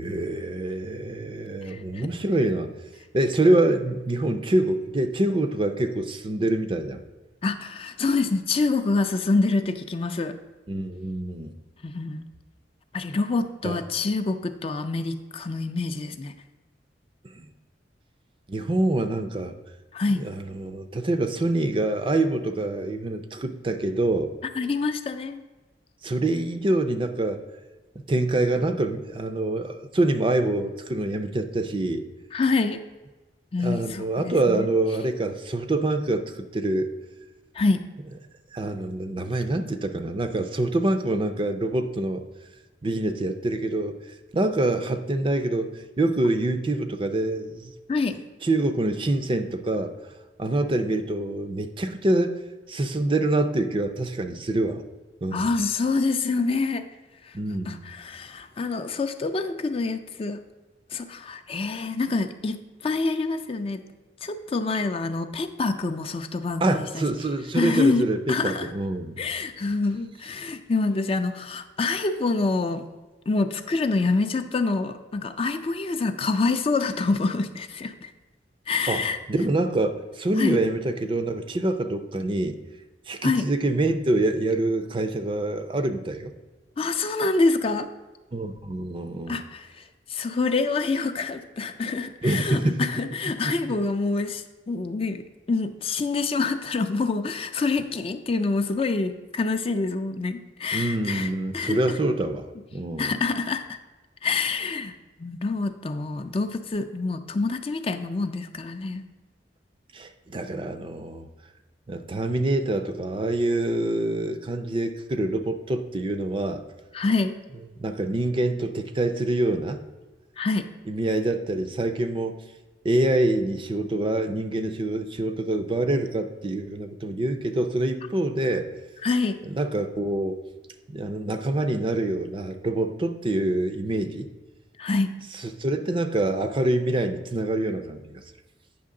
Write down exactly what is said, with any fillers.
えー、面白いな。え、それは日本、中国、で、中国とか結構進んでるみたいな。あ、そうですね。中国が進んでるって聞きます。うん、うん、うん、やっぱりロボットはあ、中国とアメリカのイメージですね。日本はなんか、はい。あの、例えばソニーがアイボとかいうふうに作ったけど、あ、ありましたね。それ以上になんか展開がなんか、あの、ソニーもアイボを作るのやめちゃったし、はい。うあん、そうの、あとはあですね。の、あれか、ソフトバンクが作ってる、はい。あの、名前なんて言ったかな、なんかソフトバンクもなんかロボットのビジネスやってるけど、なんか発展ないけど、よく YouTube とかではい。中国の深センとか、あの辺り見ると、めちゃくちゃ進んでるなっていう気は確かにするわ。うん。あ、そうですよね。うん。あの、ソフトバンクのやつ、そ、えー、なんかいっぱいありますよね。ちょっと前はあの、ペッパーくんもソフトバンクであ、したし。そ、そ、それそれそれ、ペッパーくん。うん。うん。でも私、あの、アイボの、もう作るのやめちゃったの、なんかアイボユーザーかわいそうだと思うんですよね。あ、でもなんか、ソニーは辞はい。めたけど、なんか千葉かどっかに引きはい。続きメンテをや、やる会社があるみたいよ。あ、そうなんですか。うんうんうん。それは良かった。アイボがもうし、ね、うん死んでしまったらもうそれっきりっていうのもすごい悲しいですもんね。うん、そりゃそうだわ。うん。ロボットも動物、もう友達みたいなもんですからね。だからあの、ターミネーターとか、ああいう感じで来るロボットっていうのは、はい。なんか人間と敵対するようなはい。意味合いだったり、最近も エーアイ に仕事が、人間の仕事仕事が奪われるかっていうようなことも言うけど、その一方で、はい。なんかこう、あの仲間になるようなロボットっていうイメージ、はい。そ、それってなんか明るい未来につながるような感じがする。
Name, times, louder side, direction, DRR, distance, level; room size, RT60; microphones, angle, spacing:
voice 1, 0.0-2.7 3.1-7.0 10.7-11.5 13.6-13.8 17.4-17.5 18.5-19.5 20.2-24.3 26.0-27.4 28.1-32.1 33.6-36.9 38.5-42.2 42.8-44.0 44.3-47.7 48.4-49.9 50.4-52.4 52.7-54.8 55.2-55.5 57.3-57.8 66.6-69.2 78.9-82.6 83.1-86.3 88.3-89.4 92.2-92.9 93.4-93.8 100.7-102.5 102.7-103.1 109.9-111.3 111.9-116.6 117.8-119.8 120.9-122.4 122.8-128.7 129.5-130.4 130.9-134.3 135.3-138.2, right 2 dB, 30° right, 8 dB, 0.5 m, -25 dB
voice 2, 1.7-2.1 7.4-10.4 11.8-12.2 12.9-16.3 19.9-20.2 24.5-25.4 32.3-32.8 33.5-34.7 37.5-37.8 47.9-48.2 55.3-56.9 57.2-57.3 57.7-60.4 60.9-63.8 64.2-67.0 67.6-68.7 69.2-72.8 73.3-78.1 78.7-79.2 80.4-80.6 83.2-83.5 86.8-87.9 89.3-89.8 90.1-101.8 103.0-103.8 104.2-104.9 105.2-109.0 116.9-117.4 120.4-120.7 129.0-129.4 134.8-135.1, left 3 dB, 30° left, 8 dB, 0.4 m, -26 dB
8.6 x 6.0 x 3.7 m, 1.2 s
head